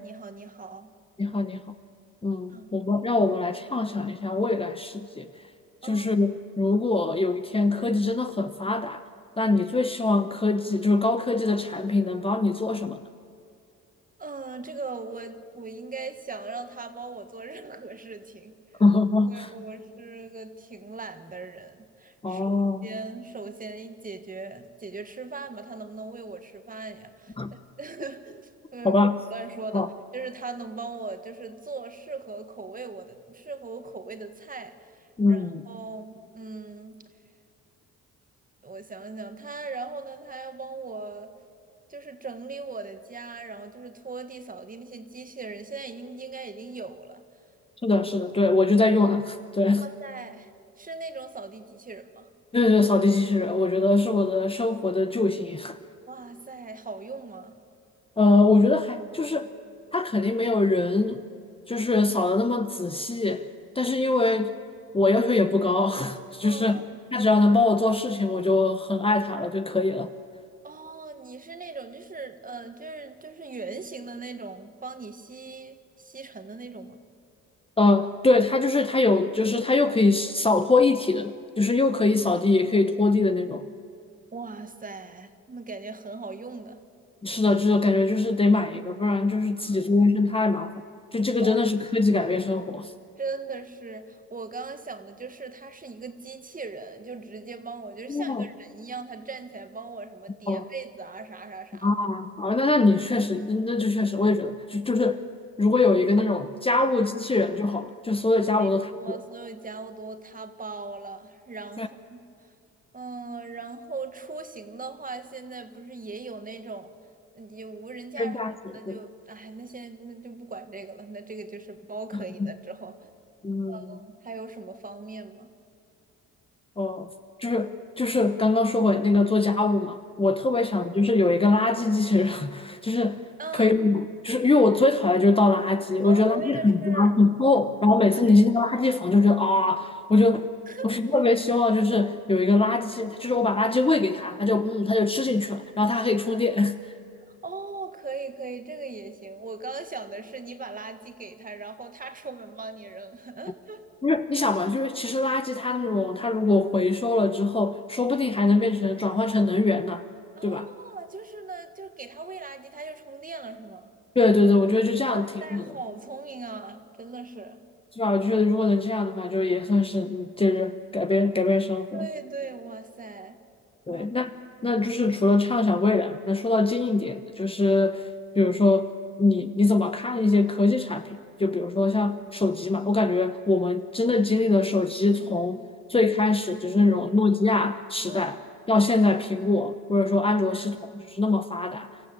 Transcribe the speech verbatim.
你好，你好。你好，你好，嗯，我们让我们来畅想一下未来世界，就是嗯，如果有一天科技真的很发达，那你最希望科技就是高科技的产品能帮你做什么呢？嗯，这个我我应该想让他帮我做任何事情，因为我是个挺懒的人。首哦，先，首先解决解决吃饭吧，他能不能喂我吃饭呀？嗯，这好吧，乱说的，好，就是他能帮我，就是做适合口味我的适合我口味的菜，然嗯，后嗯。我想想他，然后呢，他还要帮我，就是整理我的家，然后就是拖地、扫地那些机器人，现在已经应该已经有了。是的，是的，对，我就在用啊，对，哇塞，是那种扫地机器人吗？对对，扫地机器人，我觉得是我的生活的救星。哇塞，好用吗？呃，我觉得还就是它肯定没有人就是扫的那么仔细，但是因为我要求也不高，就是哦它只要能帮我做事情，我就很爱它了就可以了。哦，你是那种就是呃就是就是圆形的那种，帮你吸吸尘的那种吗？呃，对，它就是它有，就是它又可以扫拖一体的，就是又可以扫地也可以拖地的那种。哇塞，那感觉很好用的。是的，就是感觉就是得买一个，不然就是自己做卫生太麻烦。就这个真的是科技改变生活。真的是，我刚刚想的就是它是一个机器人，就直接帮我，就是像一个哦，人一样，他站起来帮我什么叠哦，被子啊，啥啥啥的。啊，那那你确实，那那就确实，我也觉得，就就是如果有一个那种家务机器人就好了，就所有家务都他做。我所有家务都他包了，然后，对，嗯，然后出行的话，现在不是也有那种嗯有无人驾驶的，跟驾驶，那就，对，哎，那现在那就不管这个了，那这个就是包可以的。之后，嗯，嗯，还有什么方面吗？哦，就是就是刚刚说回那个做家务嘛，我特别想就是有一个垃圾机器人，就是可以，嗯，就是因为我最讨厌就是倒垃圾，我觉得垃圾哦我也很脏是。很臭，然后每次你进那个垃圾房就觉得啊，我就我是特别希望就是有一个垃圾，就是我把垃圾喂给他，他就嗯他就吃进去了，然后他还可以充电。哦，可以可以，这个也行。我刚想的是你把垃圾给他，然后他出门帮你扔。不是你想嘛，就是其实垃圾它那种，它如果回收了之后，说不定还能变成转换成能源呢，对吧？哦，就是呢，就给他喂垃圾，他就充电了，是吗？对对对，我觉得就这样挺好的，好聪明啊，真的是。是吧？我觉得如果能这样的话，就也算是嗯就是改变改变生活。对对，哇塞。对，那那就是除了畅想未来嘛，那说到近一点的，就是比如说你你怎么看一些科技产品？就比如说像手机嘛，我感觉我们真的经历了手机从最开始就是那种诺基亚时代，到现在苹果或者说安卓系统就是那么发达。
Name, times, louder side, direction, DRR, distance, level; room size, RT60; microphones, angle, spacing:
voice 1, 0.0-0.9 2.5-2.7 5.8-6.1 14.2-18.5 19.3-27.3 27.8-29.0 29.3-36.9 38.6-41.3 41.9-47.2 49.8-50.5 50.8-52.3 56.1-57.5 66.4-67.0 70.6-77.0 84.3-86.8 89.6-90.0 91.4-91.6 93.2-101.9 108.6-108.7 109.0-112.5 112.9-116.9 117.3-118.4 118.7-123.1 123.7-125.5 133.4-133.7 136.0-137.2 138.3-138.4 140.7-140.9 147.3-153.8 160.3-163.9 165.0-167.6 171.9-173.4 173.9-174.1 186.9-187.0 188.1-188.3, right 4 dB, 30° right, 9 dB, 1.7 m, -39 dB
voice 2, 1.2-1.6 2.2-5.3 5.8-9.0 9.4-13.0 18.8-19.5 22.2-22.8 27.4-27.5 28.8-29.2 29.7-29.9 35.2-35.6 47.8-49.9 52.5-55.8 58.2-59.5 59.9-61.2 61.7-63.4 63.8-64.6 64.9-70.1 77.8-83.7 87.2-90.7 91.1-92.9 98.1-98.5 100.5-100.6 101.8-105.2 105.6-108.9 111.8-111.9 118.2-118.5 118.9-119.0 122.4-122.5 123.4-123.9 126.8-127.1 127.4-133.2 133.5-140.5 140.8-146.8 154.0-160.0 160.4-160.7 164.2-165.6 168.0-172.1 173.9-174.3 174.6-178.1 178.4-178.9 179.2-185.6 185.9-188.4 188.7-192.0, left 3 dB, 20° left, 9 dB, 0.8 m, -23 dB
25.0 x 14.5 x 8.6 m, 2.5 s
cardioid pair, 90°, 30 cm